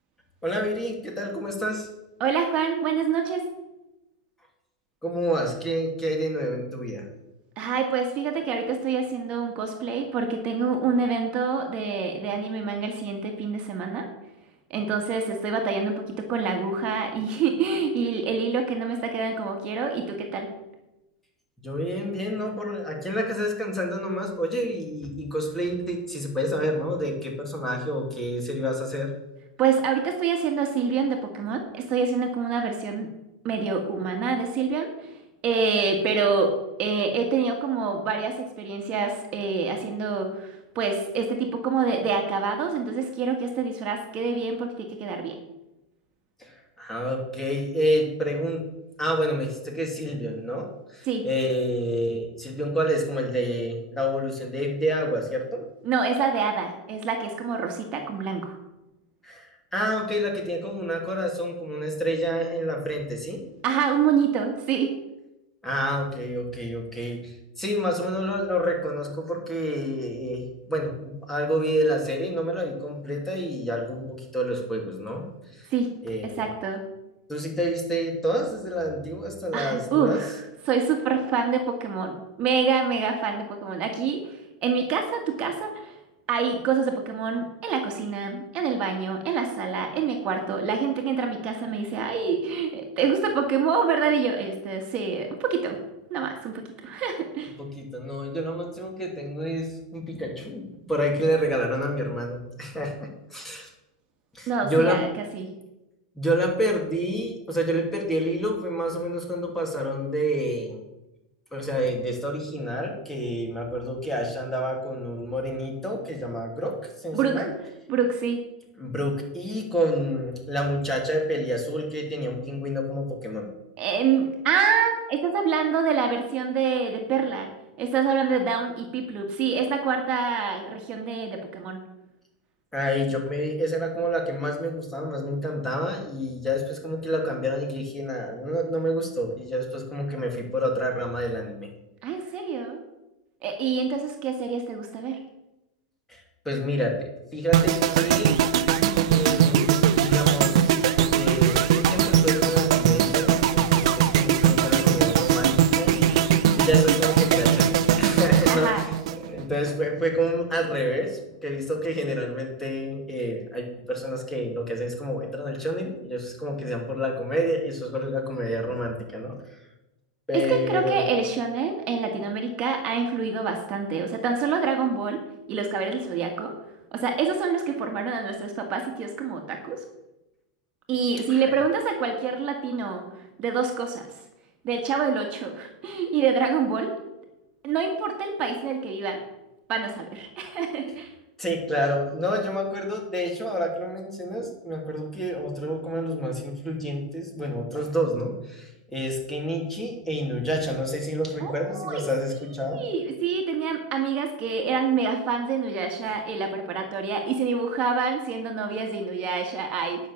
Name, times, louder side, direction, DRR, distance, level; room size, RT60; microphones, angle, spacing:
voice 1, 0.4-1.9 5.0-7.0 21.6-29.1 46.4-48.6 49.0-55.6 59.2-63.4 65.6-70.4 70.7-75.2 75.5-75.7 76.0-76.4 77.3-80.2 97.6-103.7 104.3-105.0 106.2-110.8 111.5-117.5 118.8-123.5 132.7-141.7 146.1-148.3 149.1-149.7 150.0-150.8 151.1-156.3 156.6-158.8 159.3-169.4 170.3-171.0 181.3-181.4 191.4-202.8, equal, 10° left, 1 dB, 2.6 m, -28 dB
voice 2, 2.2-3.5 7.6-14.1 14.7-20.5 29.6-33.1 33.4-35.2 35.4-36.5 36.8-45.4 51.1-51.3 55.8-58.6 63.6-64.9 75.7-75.9 76.4-76.8 79.5-80.4 80.7-85.9 86.3-95.8 96.1-97.5 104.5-105.5 117.1-117.5 117.9-118.4 123.8-127.5 127.8-131.8 142.0-142.8 143.4-145.2 158.5-158.8 170.3-175.2 175.5-176.5 176.9-179.8 180.9-183.0 183.4-184.0 184.6-186.9 187.6-189.2 189.7-191.1 201.4-202.0 202.7-210.1, right 5 dB, 35° right, 3 dB, 1.8 m, -26 dB
sound 1, 147.5-159.7 160.0-160.3, right 9 dB, 75° right, 0.6 m, -20 dB
10.0 x 6.4 x 7.2 m, 0.94 s
supercardioid pair, 135°, 3 cm